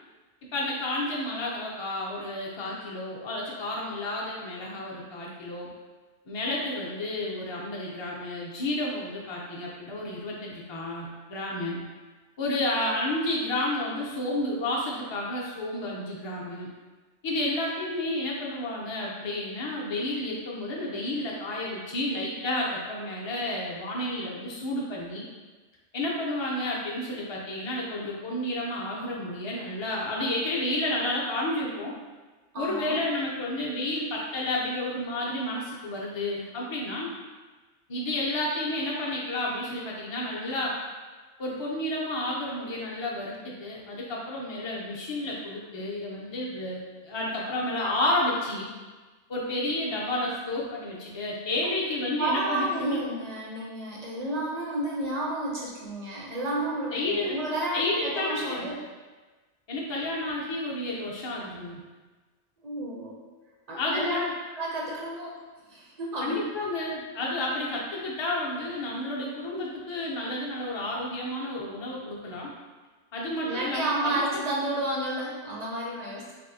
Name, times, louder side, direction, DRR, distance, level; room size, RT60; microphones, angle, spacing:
voice 1, 0.5-5.7 6.3-11.8 12.4-16.7 17.2-25.3 25.9-31.9 32.6-37.1 37.9-40.7 41.4-48.7 49.3-53.0 56.9-57.4 57.7-58.7 59.7-61.8 63.8-64.3 66.2-72.5 73.1-74.2, left 1 dB, 35° left, -4 dB, 0.5 m, -31 dB
voice 2, 32.5-33.0 51.6-51.8 52.2-58.8 62.6-63.2 63.7-64.3 64.5-65.4 65.7-66.4 73.4-76.3, right 1 dB, 45° right, -4 dB, 0.6 m, -31 dB
3.5 x 2.7 x 2.6 m, 1.3 s
omnidirectional pair, 1.2 m